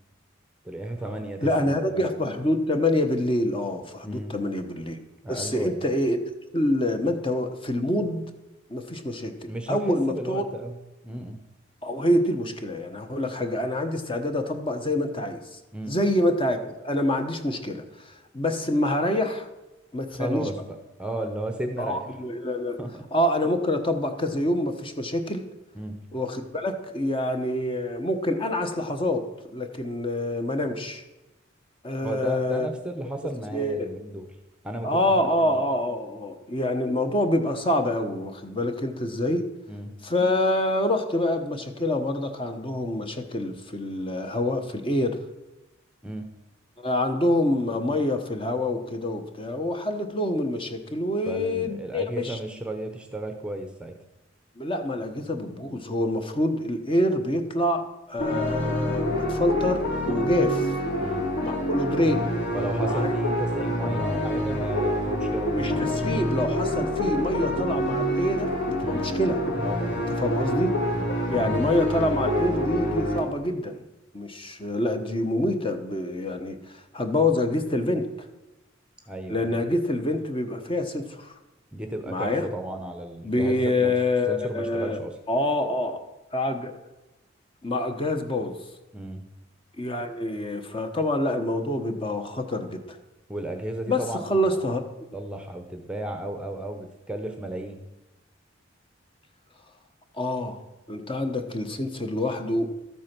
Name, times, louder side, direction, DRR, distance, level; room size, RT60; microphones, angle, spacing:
voice 1, 0.6-2.0 4.0-4.4 5.2-5.7 9.5-10.8 11.0-11.4 15.7-16.0 20.1-22.1 22.8-23.1 25.7-26.0 32.0-34.3 34.6-35.0 35.4-35.6 39.7-40.0 46.0-46.3 51.3-53.9 61.0-61.3 62.5-65.6 68.8-69.1 69.6-70.0 70.9-71.1 79.1-79.6 81.7-83.9 84.3-85.2 88.9-89.3 93.3-94.6 95.1-97.8, right 1 dB, 5° right, 5 dB, 0.8 m, -34 dB
voice 2, 1.4-5.0 5.3-6.2 6.5-8.2 8.7-10.4 11.8-15.6 15.9-19.5 19.9-20.5 21.8-22.8 23.1-25.4 26.1-29.3 29.5-31.0 31.8-32.7 33.5-33.9 34.8-39.5 40.0-45.2 46.8-52.4 54.6-57.8 58.1-60.7 61.4-62.3 62.8-63.1 65.5-69.4 70.1-70.7 71.3-73.8 74.1-76.6 76.9-78.1 79.3-81.3 82.1-82.5 83.2-85.0 85.3-86.0 86.3-86.7 87.6-88.5 89.8-93.0 93.9-94.8 100.2-100.6 100.9-102.7, left 1 dB, 25° left, 6 dB, 1.0 m, -26 dB
sound 1, 58.2-73.2, equal, 60° left, 2.5 m, -27 dB
13.0 x 8.4 x 6.0 m, 1.0 s
head